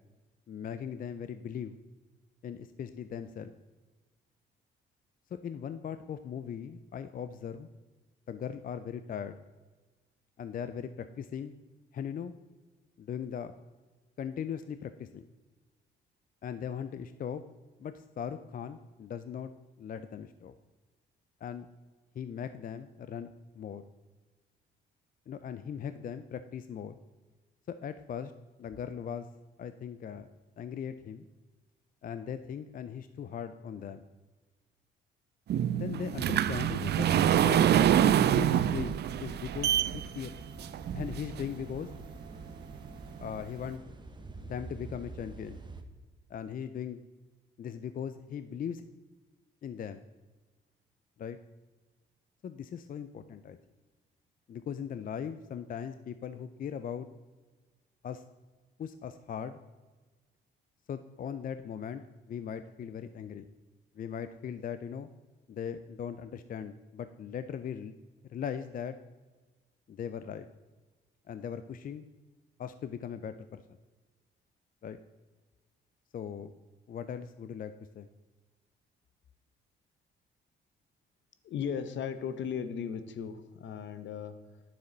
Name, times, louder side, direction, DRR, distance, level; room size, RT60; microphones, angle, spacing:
voice 1, 0.5-1.8 2.4-3.5 5.4-7.7 8.3-9.4 10.4-11.5 11.9-12.3 13.0-13.5 14.2-15.3 16.4-17.4 17.8-19.5 19.8-20.5 21.4-21.7 22.1-23.8 25.3-26.9 27.7-28.3 28.6-29.3 29.6-30.3 30.6-31.3 32.0-34.0 35.7-37.9 38.3-40.4 40.9-41.9 43.2-43.8 44.5-45.6 46.3-47.0 47.6-48.9 49.6-50.0 51.2-51.4 52.4-53.6 54.5-57.1 58.0-58.2 58.8-59.6 60.9-63.5 63.9-65.1 65.5-67.9 68.3-69.0 69.9-70.5 71.3-72.0 72.6-73.6 74.8-75.0 76.1-76.5 76.9-78.1, left 8 dB, 45° left, 11 dB, 0.5 m, -39 dB
sound 1, 35.5-41.6 42.2-42.3 42.8-42.9 43.2-43.3, right 10 dB, 55° right, 0.4 m, -26 dB
sound 2, 37.5-45.8, right 2 dB, 20° right, 1.1 m, -47 dB
voice 2, 81.4-84.6, left 7 dB, 70° left, 11 dB, 0.9 m, -37 dB
9.7 x 6.8 x 4.0 m, 1.3 s
cardioid pair, 90°, 20 cm